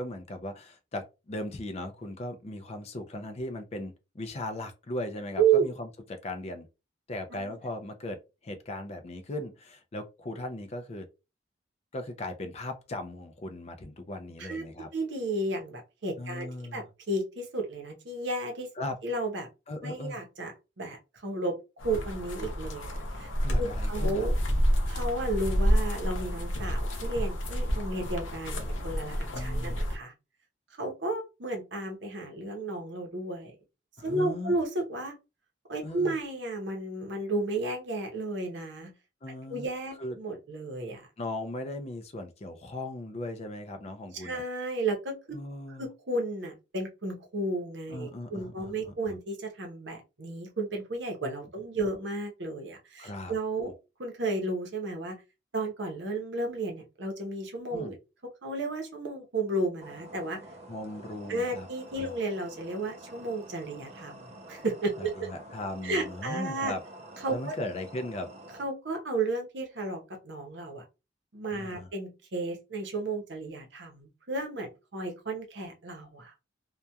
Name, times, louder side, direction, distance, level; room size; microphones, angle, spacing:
voice 1, 0.0-6.7 7.1-11.1 11.9-14.9 16.2-16.9 18.8-19.0 19.7-20.2 23.4-24.3 29.3-29.9 34.0-34.6 35.8-36.2 39.2-39.7 40.0-40.2 41.2-44.4 45.3-45.8 47.9-49.2 53.0-53.3 53.6-53.7 57.7-57.9 60.7-61.7 62.0-62.1 65.0-66.8 67.3-68.3 71.5-71.9, left 1 dB, 35° left, 0.4 m, -38 dB
voice 2, 14.9-18.7 19.0-19.5 19.8-21.5 21.8-23.3 23.6-24.3 24.9-30.1 30.8-33.5 34.0-35.1 35.7-38.9 39.5-41.1 44.2-45.2 45.8-53.7 54.0-55.2 55.5-58.0 58.4-60.4 61.3-64.2 64.5-65.3 65.8-66.7 67.2-67.5 68.6-70.8 71.3-76.3, right 2 dB, 65° right, 0.8 m, -33 dB
sound 1, 21.8-30.0, equal, 75° left, 0.7 m, -29 dB
sound 2, 59.8-68.6, right 1 dB, 35° right, 0.5 m, -48 dB
2.8 x 2.3 x 2.2 m
head